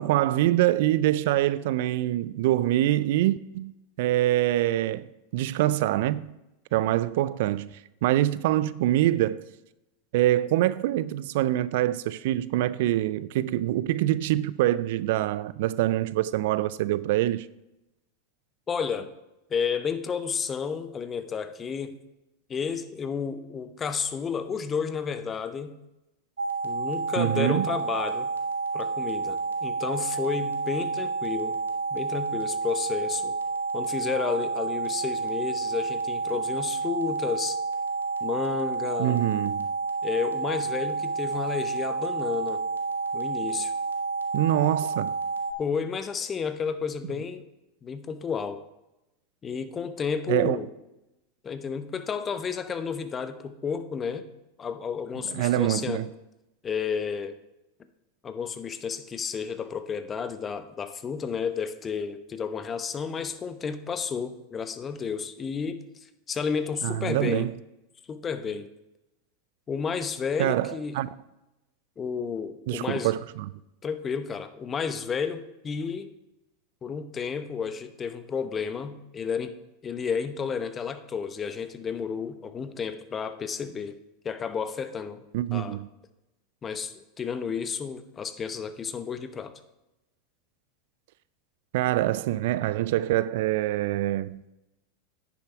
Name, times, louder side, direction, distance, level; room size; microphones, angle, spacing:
voice 1, 0.0-3.7 4.0-6.3 6.7-7.7 8.0-9.4 10.1-17.5 27.2-27.7 39.0-39.7 44.3-45.1 50.3-50.6 55.3-56.1 66.8-67.5 70.4-71.1 72.7-73.5 85.3-85.9 91.7-94.4, right 14 dB, 65° right, 0.3 m, -25 dB
voice 2, 18.7-19.1 19.5-21.9 22.5-25.8 26.6-28.3 28.7-31.6 31.9-33.3 33.7-37.6 38.2-39.2 40.0-42.6 43.1-43.7 45.6-47.4 47.8-48.6 49.4-50.7 51.4-54.3 54.6-56.0 56.6-57.3 58.2-65.8 66.3-67.5 68.1-68.7 69.7-71.0 72.0-73.1 73.8-76.1 76.8-79.6 79.8-84.0 84.2-85.2 85.5-85.8 86.6-89.6, left 6 dB, 25° left, 0.8 m, -31 dB
sound 1, 26.4-45.5, right 4 dB, 90° right, 1.1 m, -30 dB
9.8 x 7.0 x 4.6 m
hypercardioid pair, 90°, 0 cm